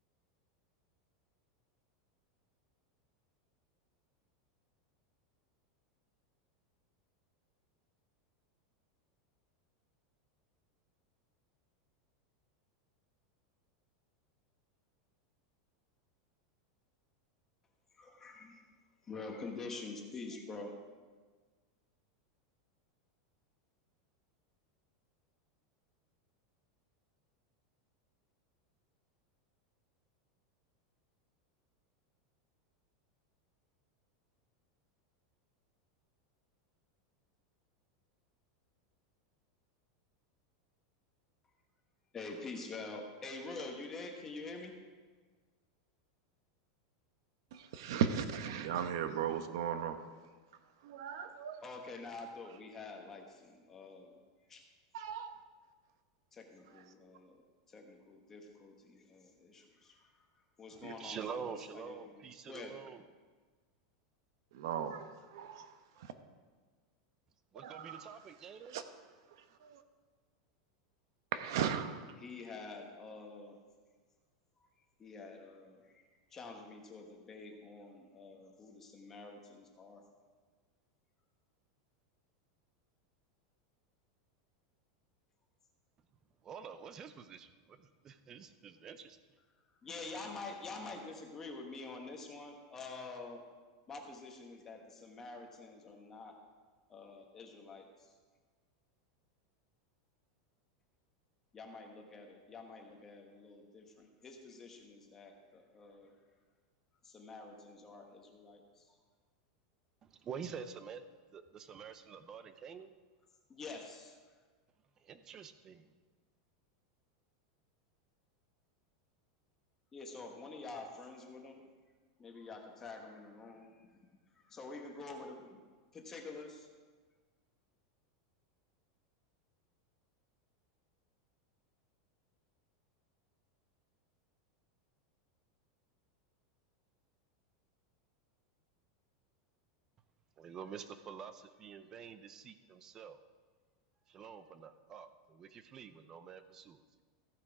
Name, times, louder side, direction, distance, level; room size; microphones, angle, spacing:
voice 1, 17.9-18.7 19.0-20.7 42.1-44.7 51.6-54.2 54.5-54.6 56.3-60.3 60.6-63.0 72.2-73.6 75.0-76.0 76.3-80.0 89.8-93.4 93.9-96.3 96.9-98.1 101.5-106.2 107.0-109.0 113.5-114.2 119.9-121.6 122.2-124.0 124.3-125.6 125.9-126.7, left 3 dB, 15° left, 1.1 m, -47 dB
voice 2, 47.5-50.0 50.8-51.6 54.9-55.4 60.8-60.9 64.5-65.0 65.3-65.5 67.5-68.2 68.7-68.8 69.6-69.8 71.3-72.1, right 8 dB, 60° right, 1.0 m, -36 dB
voice 3, 60.7-63.0 67.5-68.8 86.4-89.2 110.0-111.0 111.3-112.9 115.0-115.9 140.4-143.2 144.1-147.0, right 7 dB, 20° right, 0.5 m, -47 dB
15.0 x 7.4 x 4.9 m
supercardioid pair, 175°, 3 cm